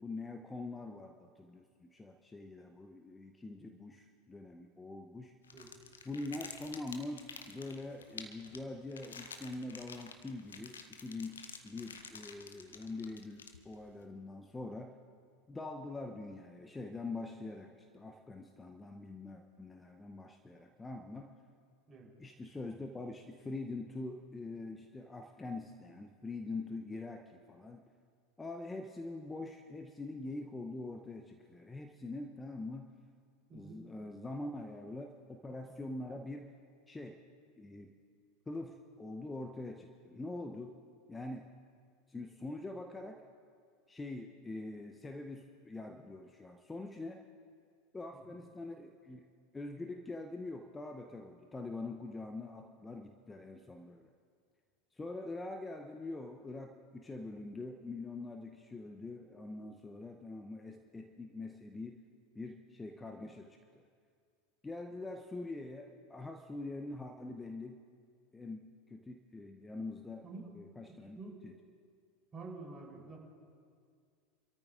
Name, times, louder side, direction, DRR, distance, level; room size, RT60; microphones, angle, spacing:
voice 1, 0.0-5.3 6.1-11.3 11.6-14.9 15.5-21.3 22.2-27.8 28.4-32.9 33.5-36.6 36.9-37.2 37.6-37.9 38.5-40.7 41.1-41.5 42.1-43.3 43.9-47.2 47.9-49.2 49.5-54.1 54.9-62.0 62.3-63.8 64.6-67.8 68.3-70.3 70.5-71.2 71.4-71.5, left 2 dB, 15° left, 4 dB, 0.7 m, -44 dB
sound 1, 5.4-13.9, left 5 dB, 75° left, 0.8 m, -50 dB
voice 2, 33.5-33.8 48.1-48.4 70.2-70.5 71.2-71.4 72.3-73.2, right 3 dB, 25° right, -2 dB, 3.7 m, -48 dB
29.0 x 13.5 x 2.5 m, 2.2 s
figure-of-eight pair, 80°, 0 cm